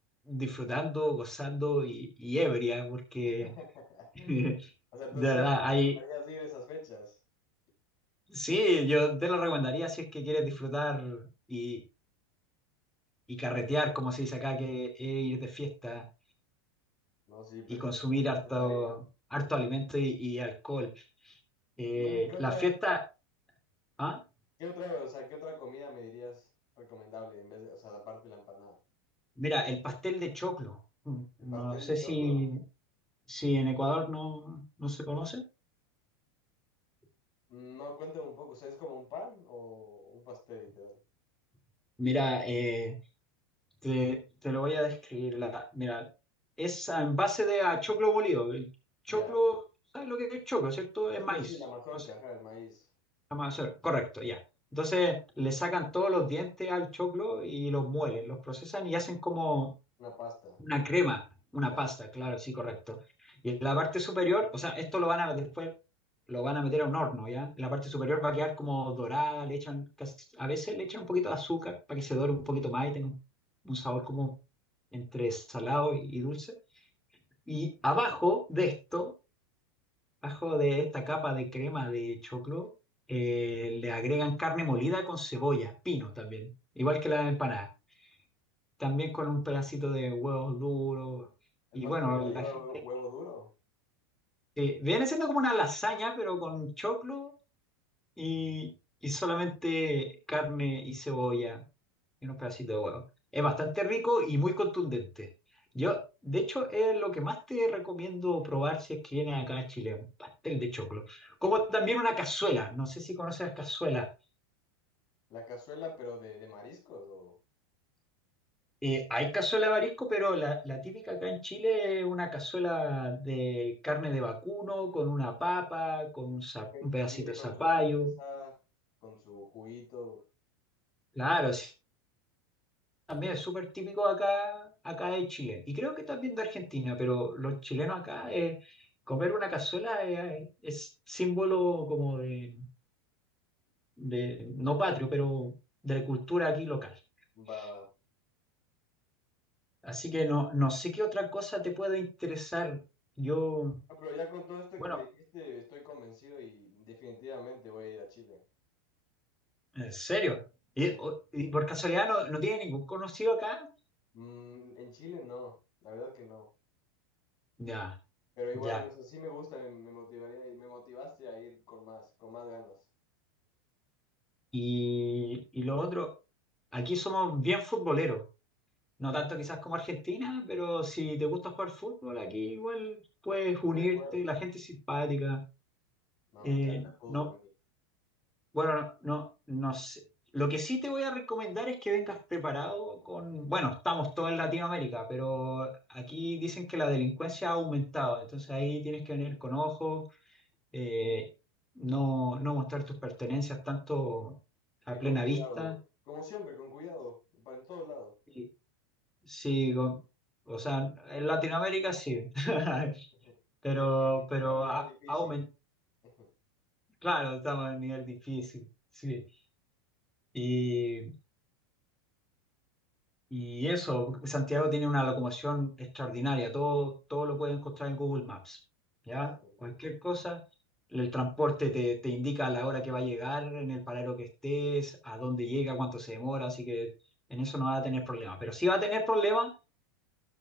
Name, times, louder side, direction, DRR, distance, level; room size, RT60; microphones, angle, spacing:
voice 1, 0.3-3.5 4.1-4.7 5.1-5.9 8.3-11.2 11.5-11.8 13.3-16.0 17.7-19.0 19.3-21.3 21.8-23.0 24.0-24.2 29.4-30.8 31.1-32.6 33.3-35.4 42.0-43.0 43.8-46.1 46.6-48.7 49.1-49.6 49.9-51.5 51.9-52.0 53.3-54.4 54.7-59.7 60.6-61.2 61.5-65.7 66.3-73.1 73.6-74.3 74.9-76.5 77.5-79.1 80.2-82.7 83.1-87.7 88.8-91.3 91.7-92.4 94.6-97.3 98.2-98.7 99.0-101.6 102.2-103.0 103.3-105.3 105.7-114.1 118.8-128.1 131.1-131.7 133.1-138.8 139.1-142.7 144.0-145.5 145.8-147.0 149.8-152.8 153.2-153.8 154.8-155.0 159.7-160.4 160.8-163.7 167.6-167.9 168.5-168.8 174.5-176.1 176.7-178.2 179.0-183.0 183.2-185.4 186.4-187.3 188.5-190.0 190.3-200.0 200.7-201.3 201.8-204.4 204.9-205.7 208.4-208.5 209.2-210.0 210.5-213.1 213.6-215.4 217.0-218.6 219.0-219.2 220.3-221.1 223.3-228.6 229.1-229.3 229.6-230.4 230.9-236.9 237.3-239.5, left 1 dB, 5° left, 4 dB, 2.5 m, -32 dB
voice 2, 3.2-4.4 4.9-7.2 17.3-18.2 18.6-18.9 21.9-22.7 24.6-26.5 26.8-28.7 31.5-32.4 37.5-41.0 49.1-49.4 51.1-52.9 60.0-60.6 61.7-61.9 68.2-68.3 91.7-93.5 115.3-117.3 126.7-127.9 128.2-128.5 129.0-130.2 147.3-147.9 153.9-155.1 155.3-158.4 160.8-161.1 164.1-165.5 165.8-166.4 168.4-172.7 183.7-184.1 186.3-186.7 187.0-187.4 204.9-205.7 206.1-208.1 213.2-213.3 213.8-213.9 214.3-215.3 216.2-216.3 229.1-229.9, left 4 dB, 30° left, 0 dB, 6.6 m, -44 dB
13.5 x 11.0 x 2.4 m, 0.29 s
supercardioid pair, 160°, 13 cm